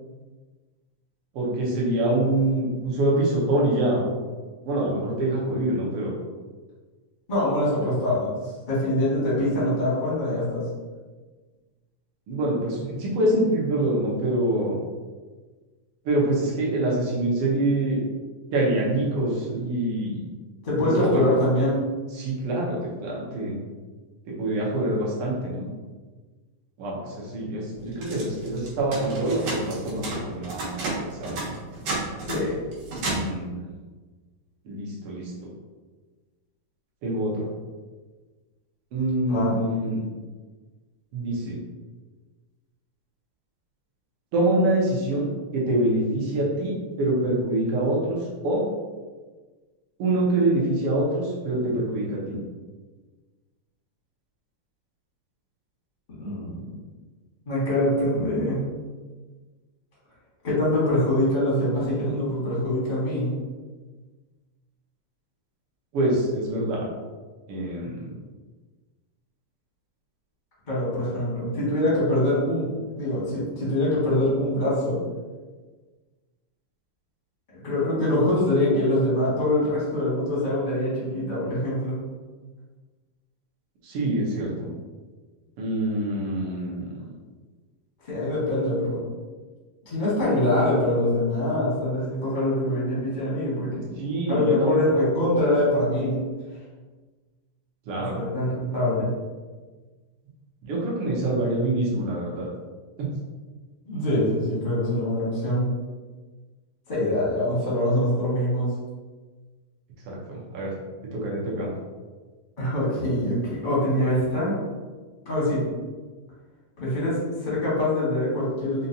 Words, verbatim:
porque sería un, un solo pisotón y ya. Bueno, a lo mejor te deja jodido, ¿no? Pero No, por eso pues todo. Definitivamente te pisan, no te das cuenta y ya estás. bueno, pues sí puedes sentir dolor, ¿no? Pero, pero pues es que el asesino en serie te haría añicos y, Te y puede pues ya torturar luego, también. sí, claro, te, claro, te, te podría joder bastante, ¿no? Wow, pues así, es, yo creo que esa, esa sí está bastante bastante profunda, ¿no? Pensarlo. Sí. Mm, listo, listo. Tengo otro. Va. Mm, dice, toma una decisión que te beneficie a ti, pero perjudica a otros, o uno que beneficia a otros, pero te perjudica a ti. Mm, Acá depende qué tanto perjudica a los demás y qué tanto me perjudica a mí. Pues es verdad. Em, Claro, por ejemplo, si tuviera que perder un, digo, si, si tuviera que perder un brazo, creo, creo que lo justo sería que los demás, todo el resto del mundo se haga una herida chiquita, por ejemplo. sí, es cierto. Mm, Sí, ahí depende, pero si no es tan grave para los demás, tal vez escoja algo que me beneficie a mí, porque a lo sí, mejor es no, recontra grave para mí. O sea, claro. tan rentable. Yo creo que me salvaría a mí mismo, la verdad. Sí, sí, sí, creo que es una buena opción. Sí, dale, vamos a salvarnos a nosotros mismos. Exacto. A ver, te toca, te toca. Ok, ok. Oh, tenía esta. Oh, sí. ¿Prefieres ser capaz de leer cualquier libro?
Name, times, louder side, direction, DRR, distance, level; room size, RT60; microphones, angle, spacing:
voice 1, 1.3-4.1 4.6-6.1 12.3-14.8 16.0-18.0 18.5-20.2 20.8-21.2 22.1-23.6 24.3-25.7 26.8-31.5 33.0-33.6 34.6-35.3 37.0-37.5 38.9-40.0 41.1-41.6 44.3-48.2 48.4-48.7 50.0-52.4 65.9-66.9 67.5-68.0 83.8-84.7 85.6-87.1 94.0-94.8 97.9-98.2 100.6-102.5 103.0-103.1 110.1-110.7 111.1-111.7, right 1 dB, 65° right, -4 dB, 1.5 m, -25 dB
voice 2, 7.3-10.6 20.6-21.8 32.2-32.6 39.3-39.6 56.2-56.7 57.4-58.7 60.4-63.4 70.7-72.7 72.9-75.0 77.5-82.0 88.0-89.0 89.9-94.0 94.3-96.2 97.9-99.1 103.9-105.7 106.9-108.7 112.6-114.6 115.2-115.6 116.8-118.9, left 1 dB, 30° left, -8 dB, 0.7 m, -24 dB
sound 1, 27.9-33.4, right 2 dB, 85° right, 2.4 m, -32 dB
5.3 x 2.5 x 2.7 m, 1.3 s
omnidirectional pair, 3.3 m